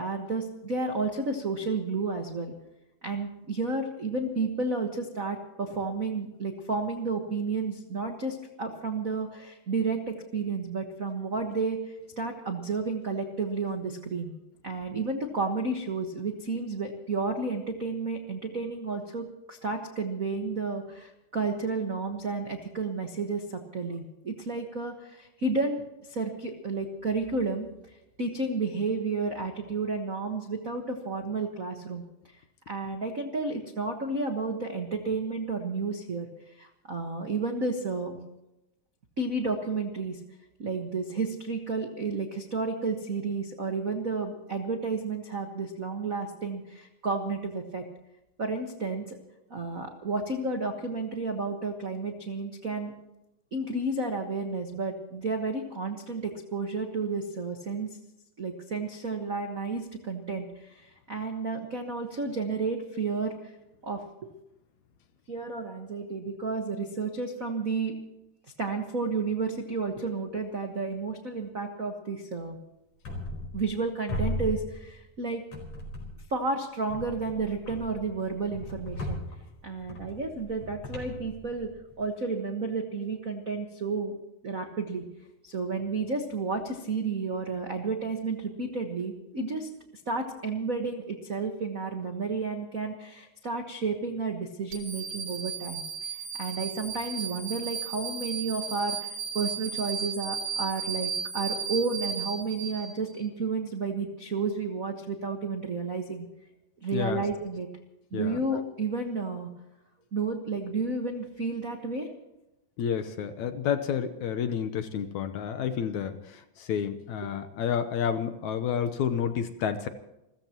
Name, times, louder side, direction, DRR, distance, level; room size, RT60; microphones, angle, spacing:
voice 1, 0.0-2.5 3.0-14.3 14.6-27.7 28.2-32.4 32.7-38.2 39.2-40.2 40.6-47.8 48.4-49.2 49.5-52.9 53.5-58.0 58.4-63.6 63.8-64.3 65.3-67.9 68.6-72.6 73.5-75.4 76.3-79.2 79.6-84.2 84.4-85.0 85.4-89.7 90.1-106.3 106.8-107.7 108.1-109.5 110.1-112.1 117.2-117.3, right 3 dB, 75° right, 4 dB, 0.7 m, -32 dB
sound 1, 73.0-73.8 74.1-75.2 75.5-76.3 76.9-82.0, left 1 dB, 50° left, 5.6 m, -37 dB
sound 2, 94.7-103.2, right 6 dB, 45° right, 2.8 m, -35 dB
voice 2, 106.9-107.2 108.1-108.6 112.8-119.9, left 8 dB, 70° left, 10 dB, 2.0 m, -30 dB
29.5 x 14.5 x 3.0 m, 0.92 s
omnidirectional pair, 4.0 m